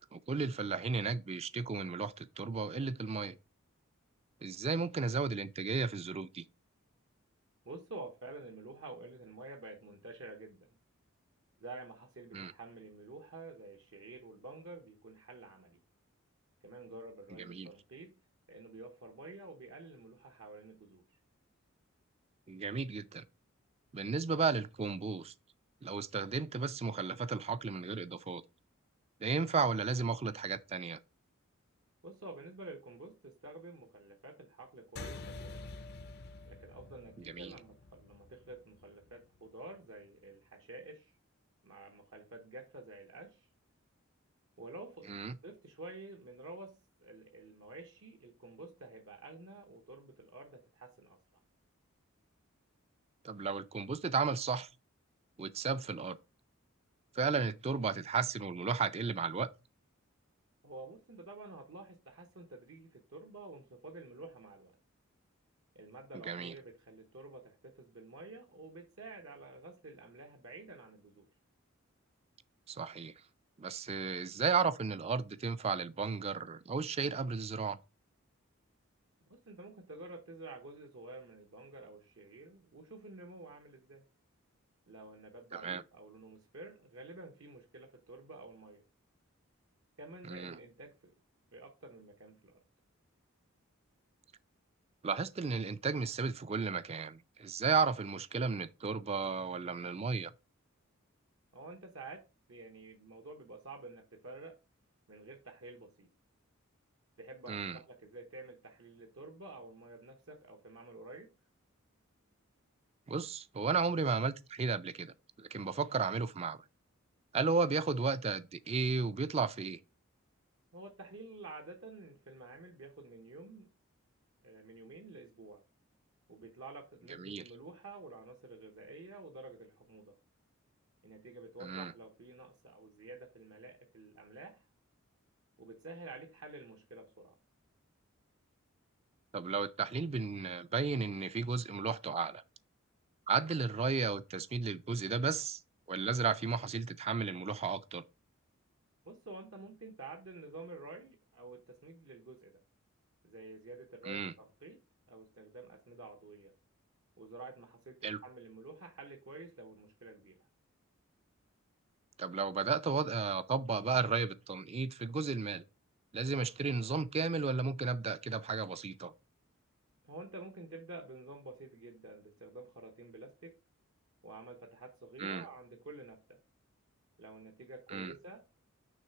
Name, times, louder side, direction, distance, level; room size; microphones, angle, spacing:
voice 1, 0.1-3.4 4.4-6.4 12.3-12.5 17.4-17.7 22.5-23.2 23.9-25.3 25.8-28.4 29.2-31.0 37.3-37.5 45.1-45.4 53.2-54.7 55.4-56.2 57.1-59.5 66.3-66.5 72.7-73.1 73.6-77.8 85.5-85.8 90.2-90.5 95.0-100.3 107.5-107.8 113.1-116.6 117.3-119.8 127.2-127.4 131.6-131.9 139.3-142.4 143.3-145.6 145.9-148.0 154.1-154.3 158.0-158.2 162.2-165.6 166.1-169.1 175.2-175.4 177.9-178.1, right 5 dB, 30° right, 0.4 m, -34 dB
voice 2, 7.6-10.8 11.6-15.8 16.6-18.2 18.5-21.2 32.0-35.7 36.5-41.1 41.6-43.5 44.6-51.2 60.6-64.8 65.7-71.3 79.3-84.1 84.9-88.8 90.0-91.1 91.5-92.6 101.5-102.2 102.5-104.6 105.1-106.1 107.2-111.3 120.7-123.7 124.4-125.6 126.3-130.2 131.0-134.7 135.6-137.4 149.0-152.6 153.2-154.8 155.1-156.6 157.2-160.5 170.0-173.6 174.2-176.4 177.2-178.5, right 2 dB, 70° right, 1.0 m, -50 dB
metal-gate-slam, 35.0-39.8, left 3 dB, 50° left, 0.5 m, -48 dB
6.2 x 3.3 x 5.7 m
head